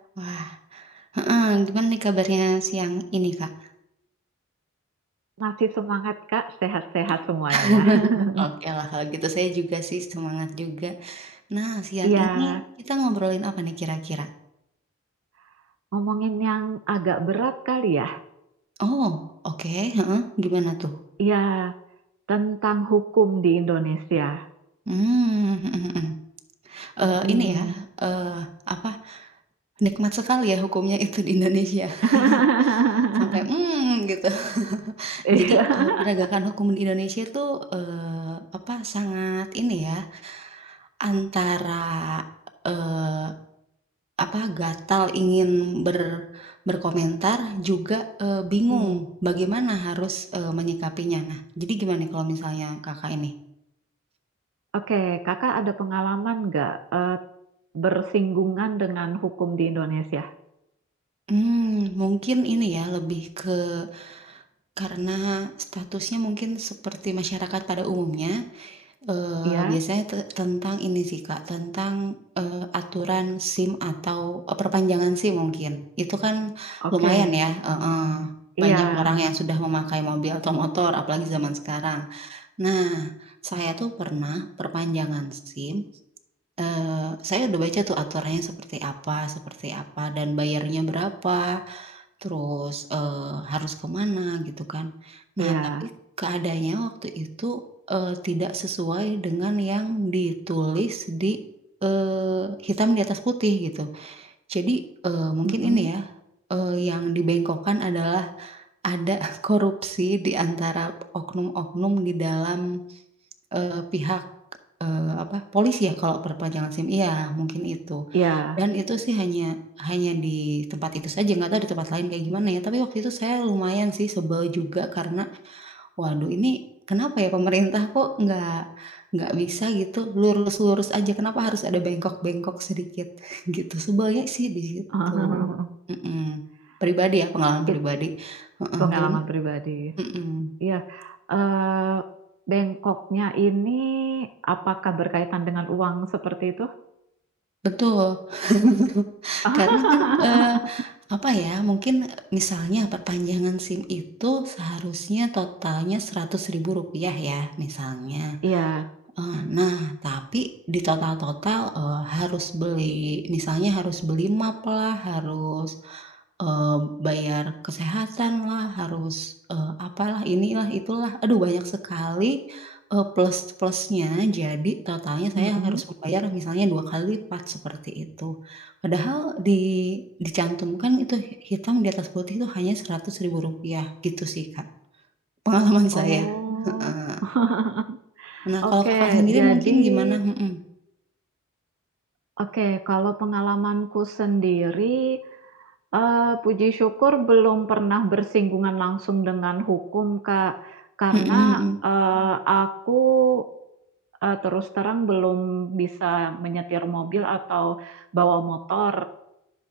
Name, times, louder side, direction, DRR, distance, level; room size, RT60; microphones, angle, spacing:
voice 1, 0.2-3.5 7.5-14.3 18.8-21.0 24.9-26.1 26.7-29.3 29.8-32.4 32.7-32.8 33.2-42.2 42.6-43.3 44.2-53.3 61.3-64.4 64.8-78.3 78.6-85.8 86.6-95.9 96.2-97.6 97.9-101.4 101.8-106.1 106.5-112.8 113.5-114.2 114.8-118.3 118.6-126.6 126.9-134.8 135.1-135.5 135.9-136.4 136.8-139.2 140.0-140.5 147.6-158.7 159.2-184.7 185.5-186.3 186.6-187.2 188.4-190.6 201.1-201.8, right 2 dB, 30° right, 9 dB, 0.6 m, -25 dB
voice 2, 5.4-8.5 12.0-12.6 15.9-18.2 21.2-21.7 22.3-24.5 27.0-27.7 32.0-33.5 35.2-36.3 48.7-49.0 54.7-57.2 57.7-60.3 69.4-69.8 76.8-77.4 78.6-79.1 95.4-95.9 105.4-105.9 118.1-118.6 134.9-135.8 138.8-139.9 140.6-142.0 142.5-146.7 149.4-150.5 158.4-158.9 175.4-175.8 185.9-186.9 187.2-190.2 192.4-195.2 195.9-203.4 204.2-209.0, right 6 dB, 75° right, 9 dB, 0.4 m, -23 dB
11.5 x 7.6 x 3.6 m, 0.84 s
head